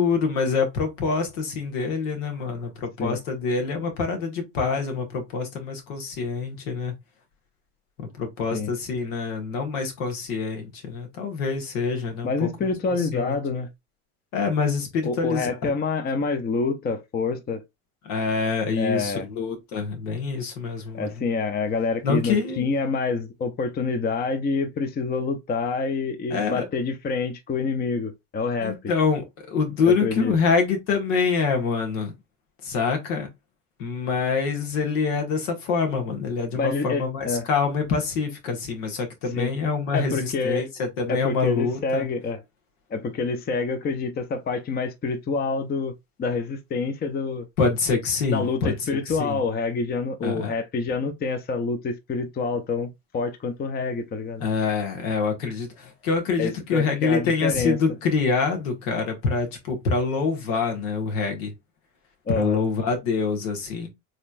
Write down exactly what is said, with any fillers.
Duro, mas é a proposta, assim, dele, né, mano? A Sim. proposta dele é uma parada de paz, é uma proposta mais consciente, né? Uma proposta, Sim. assim, né? Não mais consciente, né? Talvez seja, né? Um Mais pouco mais espiritualizado, consciente. né? É, mais O, o rap é, espiritualizado. ma, é mais luta, força. É, isso, É, luta. É bem isso mesmo, é assim, mano. é a galera que Não não que. tinha mais oportunidade e precisou lutar e, e É, bater de frente com o inimigo. É o rap, então, o eu duro que o acredito. reggae também é, mano. Saca? Mas ele é dessa forma, mano. Ele é de uma Mas ele, forma é, mais é, calma e pacífica, assim. Mas só que sim. também é uma É porque resistência, é também é uma porque ele luta. segue, é, é porque ele segue, eu acredito, essa parte mais espiritual do, da resistência do, Pode ser que da sim, luta pode ser que espiritual. sim. O reggae já não- o Ah, rap já não tem essa luta espiritual tão forte quanto o reggae, tá ligado? É, é, eu acredito que eu acredito Esse que que o é, que reggae é ele a tenha sido diferença. criado, cara, para tipo para louvar, né, o reggae, para Aham. louvar a Deus assim.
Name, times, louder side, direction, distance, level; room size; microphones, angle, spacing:
voice 1, 0.0-6.9 8.0-12.5 12.9-13.4 14.3-15.7 18.0-21.1 22.0-22.7 26.3-26.6 28.6-32.1 32.6-33.3 33.8-42.1 47.6-49.4 50.2-50.5 54.4-61.5 62.3-63.9, left 5 dB, 80° left, 1.7 m, -26 dB
voice 2, 12.2-13.7 15.0-17.6 18.8-19.3 20.9-28.8 29.9-30.3 36.6-37.5 39.3-39.5 39.9-40.7 41.1-42.4 42.9-45.9 46.2-47.5 48.3-54.4 56.4-57.8 62.3-62.6, left 4 dB, 25° left, 0.6 m, -27 dB
4.1 x 3.2 x 2.5 m
supercardioid pair, 105°, 38 cm